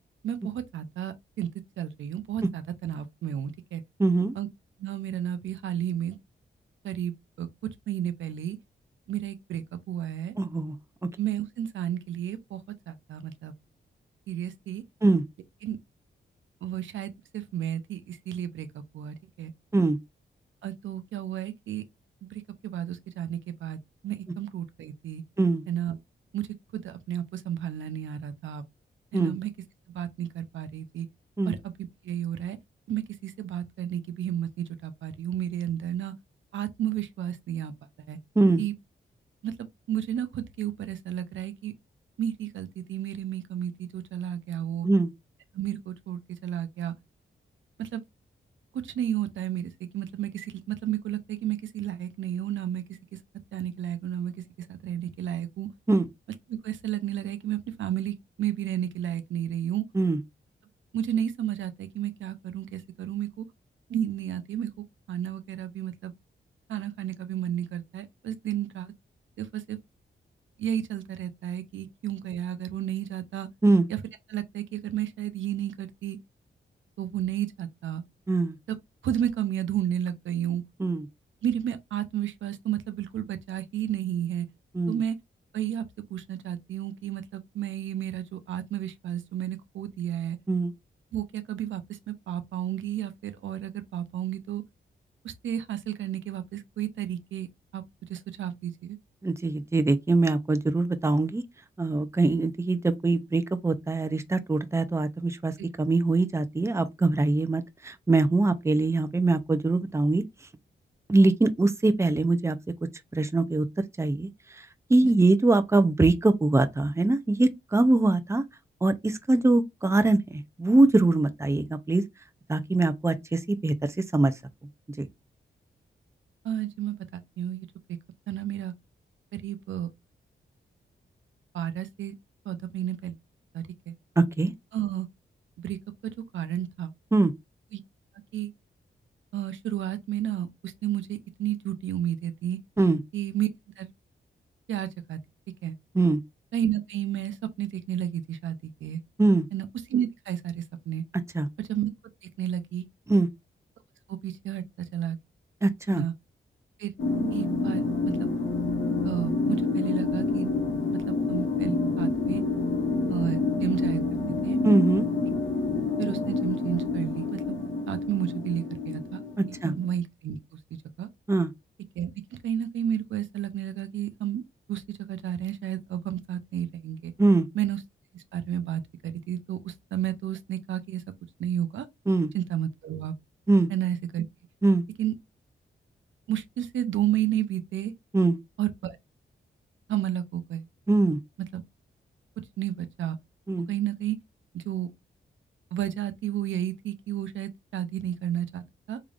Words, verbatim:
मैं बहुत ज़्यादा चिंतित चल रही हूँ, बहुत हुँ, ज़्यादा तनाव में हूँ, ठीक है? हुँ, हुँ, अ, ना मेरा ना अभी हाल ही में करीब अ, कुछ महीने पहले ही मेरा एक ब्रेकअप हुआ है। ओहो! ओके। मैं उस इंसान के लिए बहुत ज़्यादा मतलब सीरियस थी, हुँ, लेकिन वो शायद सिर्फ़ मैं थी इसीलिए ब्रेकअप हुआ, ठीक है? हुँ, अ, तो क्या हुआ है कि ब्रेकअप के बाद उसके जाने के बाद मैं हुँ, एकदम टूट गई थी, हुँ, है ना? मुझे खुद अपने आप को सँभालना नहीं आ रहा था, है ना? हुँ, मैं किसी से बात नहीं कर पा रही थी और हुँ, अभी भी यही हो रहा है कि मैं किसी से बात करने की भी हिम्मत नहीं जुटा पा रही हूँ। मेरे अंदर ना आत्मविश्वास नहीं आ पा रहा है हुँ, कि मतलब मुझे ना खुद के ऊपर ऐसा लग रहा है कि मेरी गलती थी, मेरे में कमी थी, जो चला गया वो, हुँ, मेरे को छोड़ के चला गया। मतलब कुछ नहीं होता है मेरे से कि मतलब मैं किसी मतलब मेरे को लगता है कि मैं किसी लायक नहीं हूँ, ना मैं किसी के साथ जाने के लायक हूँ, ना मैं किसी के साथ रहने के लायक हूँ। हुँ, मतलब मेरे को ऐसा लगने लगा है कि मैं अपनी फैमिली में भी रहने के लायक नहीं रही हूँ। हुँ, मुझे नहीं समझ आता है कि मैं क्या करूँ, कैसे करूँ? मेरे को नींद नहीं आती है, मेरे को खाना वगैरह भी मतलब खाना खाने का भी मन नहीं करता है। बस दिन-रात सिर्फ़ और सिर्फ़ यही चलता रहता है कि क्यों गया? अगर वो नहीं जाता हुँ, या फिर ऐसा लगता है कि अगर मैं शायद ये नहीं करती, तो वो नहीं जाता। हुँ, तब खुद में कमियाँ ढूँढने लग गई हूँ। हुँ, मेरे में आत्मविश्वास तो मतलब बिल्कुल बचा ही नहीं है। तो हुँ, मैं वही आपसे पूछना चाहती हूँ कि मतलब मैं ये मेरा जो आत्मविश्वास जो मैंने खो दिया है, हुँ। वो क्या कभी वापस मैं पा पाऊँगी या फिर और अगर पा पाऊँगी तो उससे हासिल करने के वापस कोई तरीके आप मुझे सुझाव दीजिए? जी, जी, देखिए मैं आपको ज़रूर बताऊँगी। अ, कहीं देखिए जब कोई ब्रेकअप होता है, रिश्ता टूटता है तो आत्मविश्वास की जी, कमी हो ही जाती है, आप घबराइए मत। मैं हूँ आपके लिए यहाँ पे, मैं आपको ज़रूर बताऊँगी। लेकिन उससे पहले मुझे आपसे कुछ प्रश्नों के उत्तर चाहिए कि जी। ये जो आपका ब्रेकअप हुआ था, है ना? ये कब हुआ था? और इसका जो कारण है, वो ज़रूर बताइएगा प्लीज़, ताकि मैं आपको अच्छे से बेहतर से समझ सकूँ। जी। अ, जी मैं बताती हूँ ये जो ब्रेकअप था ना मेरा करीब बारह से चौदह महीने पहले था, ठीक है? ओके। अ, ब्रेकअप का जो कारण था, हुँ, वो ये था कि अ, शुरुआत में ना उसने मुझे इतनी झूठी उम्मीदें दी हुँ, कि मेरे अंदर प्यार जगा दी, ठीक है? हुँ, कहीं न कहीं मैं सपने देखने लगी थी शादी के, हुँ। है ना? उसी ने दिखाए सारे सपने अच्छा। और जब मैं खुद देखने लगी, हुँ, तो बस वो पीछे हटता चला गया अच्छा। ना। फिर एक बार मतलब अ, मुझे पहले लगा कि मतलब हम पहले साथ में अ, जिम जाया करते थे। हुँ, हुँ। फिर उसने जिम चेंज कर ली मतलब साथ में मुझे भी लेकर गया था कि अच्छा। हम वहीं करेंगे दूसरी जगह, हाँ। ठीक है। लेकिन कहीं न कहीं मेरे को ऐसा लगने लगा कि हम दूसरी जगह जा रहे हैं शायद अब हम साथ नहीं रहेंगे। हुँ, मैंने उससे इस बारे में बात भी करी थी तो उस समय तो उसने कहा कि ऐसा कुछ नहीं होगा, हुँ, चिंता मत करो आप, हुँ, है ना? ऐसे करके। हुँ, लेकिन मुश्किल से दो महीने बीते हुँ, और बस हम अलग हो गए। हुँ, मतलब कुछ नहीं बचा। वो हुँ, कहीं न कहीं जो वजह थी वो यही थी कि वो शायद शादी नहीं करना चाहता था।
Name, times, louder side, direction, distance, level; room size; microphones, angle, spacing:
voice 1, 0.2-1.5 1.8-3.8 4.4-4.5 4.8-6.2 6.8-7.5 7.9-8.6 9.1-10.3 11.2-12.6 12.9-13.5 14.3-14.8 15.6-15.8 16.6-19.5 20.6-21.8 22.2-23.8 24.0-25.2 25.7-26.0 26.3-26.5 26.7-28.6 29.1-29.5 29.9-31.1 31.4-32.6 32.9-36.1 36.5-37.7 38.1-38.2 38.6-38.7 39.4-39.5 39.9-41.7 42.2-44.9 45.5-46.9 47.8-48.0 48.8-53.0 53.5-55.7 56.5-59.8 60.9-63.4 63.9-64.7 65.1-66.1 66.7-68.9 69.4-69.8 70.6-73.5 73.9-74.0 74.3-76.2 77.0-78.0 78.7-78.8 79.0-80.6 81.4-84.5 84.9-85.2 85.5-85.8 86.1-90.4 91.1-94.6 95.2-97.5 97.7-97.8 98.1-99.0 105.6-105.7 126.4-127.7 128.3-128.7 129.3-129.9 131.5-132.1 132.5-133.2 133.5-134.0 134.7-135.1 135.6-135.8 136.0-136.9 137.7-137.8 138.3-138.5 139.3-142.6 143.1-143.5 143.8-143.9 144.7-145.2 145.6-145.7 146.5-149.0 149.5-151.0 151.6-151.9 152.4-152.8 154.1-154.6 154.9-155.2 155.9-156.1 156.8-156.9 157.3-158.3 159.0-160.5 161.1-162.4 163.1-164.0 164.4-164.6 166.0-167.4 167.9-170.4 171.0-171.1 172.0-172.1 172.4-174.4 174.7-177.1 177.5-177.8 178.1-181.0 181.4-181.9 182.3-183.1 183.7-184.2 185.0-185.1 186.3-187.9 188.6-189.0 189.9-190.6 191.5-191.6 192.6-193.2 193.7-194.2 194.5-194.9 195.7-199.0, right 11 dB, 80° right, 0.5 m, -32 dB
voice 2, 4.0-4.3 10.4-10.7 15.0-15.2 19.7-20.0 25.4-25.6 29.1-29.3 31.4-31.6 38.4-38.6 44.8-45.1 55.9-56.1 59.9-60.2 73.6-73.9 78.3-78.6 80.8-81.0 84.7-85.0 90.5-90.7 99.2-101.4 101.8-105.5 105.8-110.2 111.1-112.6 113.1-113.7 114.0-114.3 114.9-118.4 118.8-122.0 122.5-123.7 124.1-124.3 125.0-125.1 134.2-134.5 137.1-137.3 142.8-143.0 145.9-146.2 149.2-149.5 151.3-151.5 153.1-153.3 155.6-156.0 164.6-165.1 169.4-169.7 171.3-171.5 177.2-177.5 182.1-182.3 183.5-183.7 184.6-184.8 188.1-188.4 190.9-191.2 193.5-193.7, right 2 dB, 15° right, 0.6 m, -23 dB
sound 1, 157.0-169.9, left 3 dB, 80° left, 1.2 m, -28 dB
3.7 x 3.2 x 2.5 m
cardioid pair, 65°, 19 cm